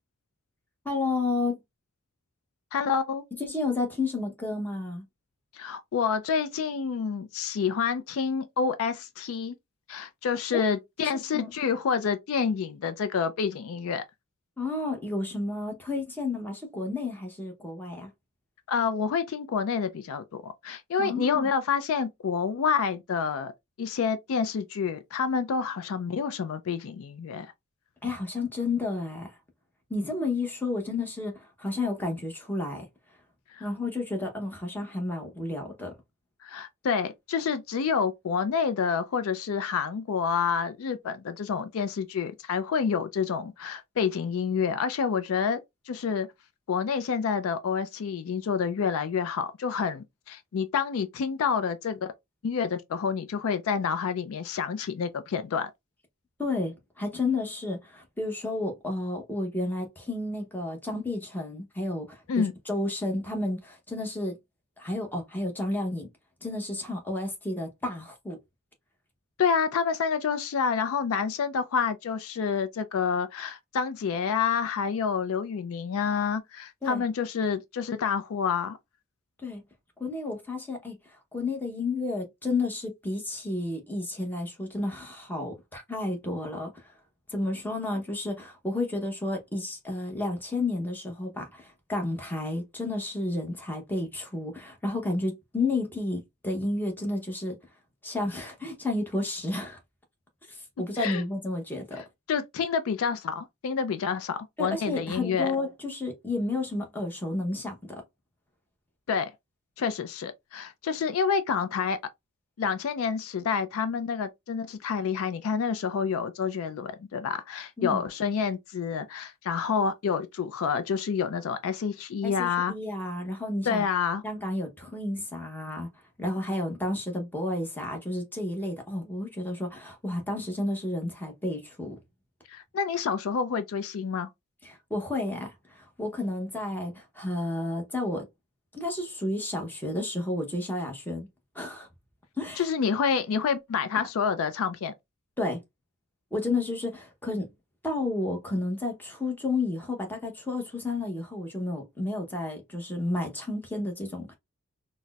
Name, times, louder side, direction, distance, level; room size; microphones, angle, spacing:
voice 1, 0.8-1.6 3.3-5.0 10.5-10.6 11.3-11.5 14.6-18.1 21.0-21.5 28.0-29.3 29.9-32.9 33.6-35.9 56.4-64.3 64.8-66.1 66.4-68.4 76.8-77.0 79.4-79.6 80.0-86.9 87.3-97.6 98.0-99.8 100.5-102.0 104.6-108.0 117.8-118.0 122.2-123.8 124.2-125.9 126.2-132.0 134.6-138.3 138.7-141.3 141.5-141.9 142.4-142.7 145.4-145.6 146.3-147.5 147.8-154.3, left 2 dB, 10° left, 0.7 m, -31 dB
voice 2, 2.7-3.2 5.5-9.5 9.9-14.0 18.7-23.5 23.8-27.5 33.5-33.7 36.4-45.6 45.9-46.3 46.7-52.1 52.4-55.7 62.3-62.5 69.4-78.8 100.8-101.2 102.0-105.5 109.1-109.3 109.8-112.0 112.6-122.7 123.7-124.2 132.5-134.3 142.6-144.9, left 6 dB, 65° left, 0.3 m, -28 dB
4.1 x 2.0 x 2.3 m
head